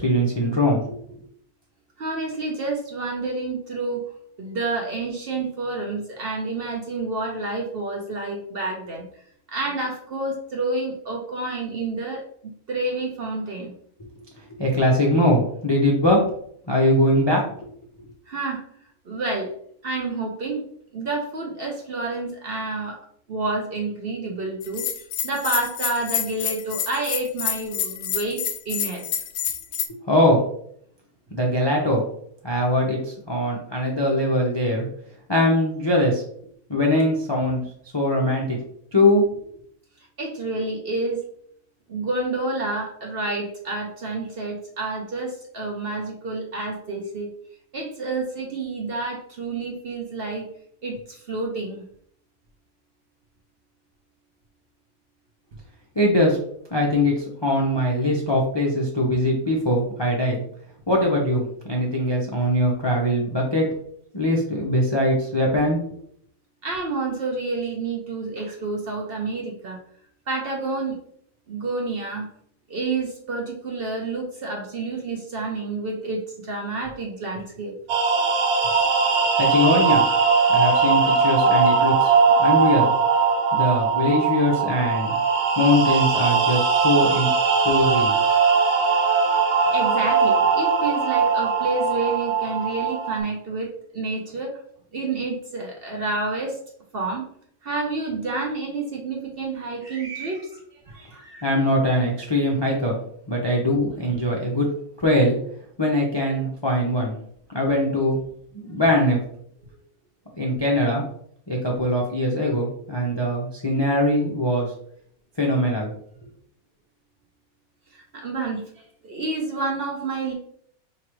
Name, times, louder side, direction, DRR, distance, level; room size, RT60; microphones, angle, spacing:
voice 1, 0.0-1.0 14.6-16.2 16.7-17.4 30.1-30.4 31.3-32.0 32.4-34.9 35.3-36.2 36.7-37.6 37.9-38.6 38.9-39.2 56.0-56.4 56.7-60.4 60.9-63.7 64.1-65.8 79.4-80.0 80.5-82.1 82.4-82.9 83.5-85.1 85.6-87.3 87.6-88.2 101.4-103.0 103.3-104.7 105.0-105.4 105.8-107.1 107.5-108.2 108.7-109.2 110.4-111.0 111.5-114.7 115.4-115.9, left 1 dB, 35° left, -2 dB, 0.4 m, -21 dB
voice 2, 2.0-4.0 4.4-9.1 9.5-13.7 18.3-18.6 19.0-19.5 19.8-20.7 20.9-23.0 23.3-29.0 40.2-41.2 41.9-47.3 47.7-50.5 50.8-51.8 66.6-69.8 70.3-71.0 71.5-72.3 72.7-77.8 89.7-94.5 94.9-96.6 96.9-97.3 97.6-101.4 114.6-114.7 117.9-120.3, right 3 dB, 50° right, 0 dB, 0.7 m, -29 dB
Bell, 24.6-29.9, left 9 dB, 80° left, 1.0 m, -28 dB
sound 1, 77.9-93.2, right 5 dB, 85° right, 1.3 m, -20 dB
4.8 x 2.9 x 3.0 m, 0.64 s
omnidirectional pair, 1.5 m